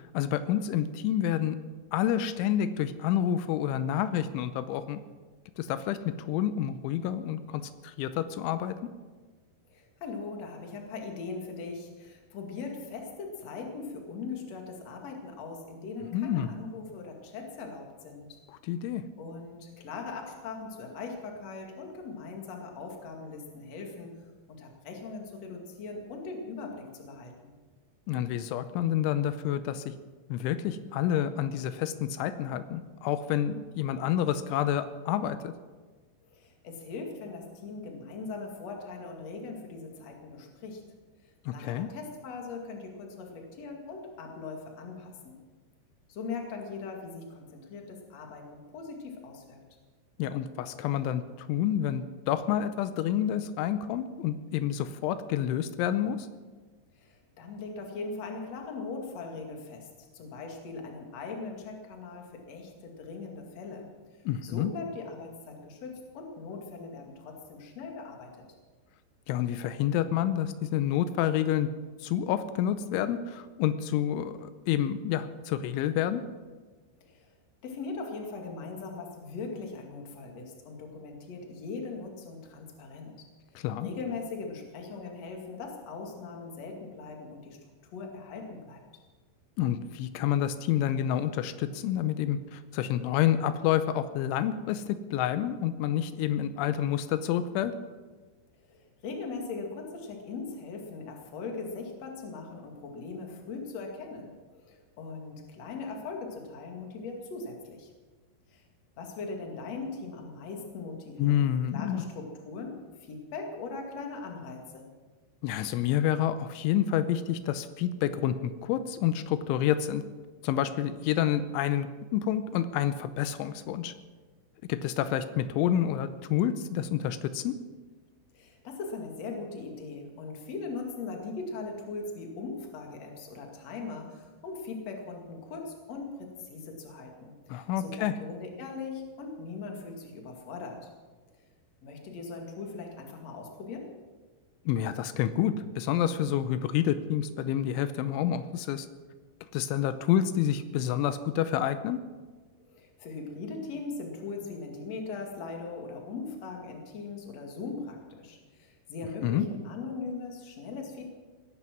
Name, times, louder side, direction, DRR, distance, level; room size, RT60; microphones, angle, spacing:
voice 1, 0.0-1.6 1.9-5.0 5.6-8.8 16.1-16.5 18.7-19.0 28.1-29.8 30.3-35.5 41.5-41.9 50.2-56.2 64.3-64.7 69.3-71.7 72.0-76.2 83.6-83.9 89.6-97.7 111.2-112.0 115.4-120.0 120.4-123.9 124.7-127.6 137.5-138.2 144.7-148.9 149.5-152.0 159.2-159.5, left 10 dB, 90° left, 12 dB, 3.1 m, -28 dB
voice 2, 9.7-18.3 19.2-24.1 24.5-27.5 36.3-40.8 41.2-45.4 46.1-49.6 56.9-59.9 60.1-68.4 77.0-77.3 77.6-83.1 83.5-87.6 87.9-88.8 98.7-107.9 108.5-108.6 109.0-114.9 128.3-140.9 141.8-143.9 152.6-161.2, left 4 dB, 45° left, 2 dB, 2.7 m, -40 dB
18.5 x 11.5 x 6.1 m, 1.4 s
omnidirectional pair, 5.4 m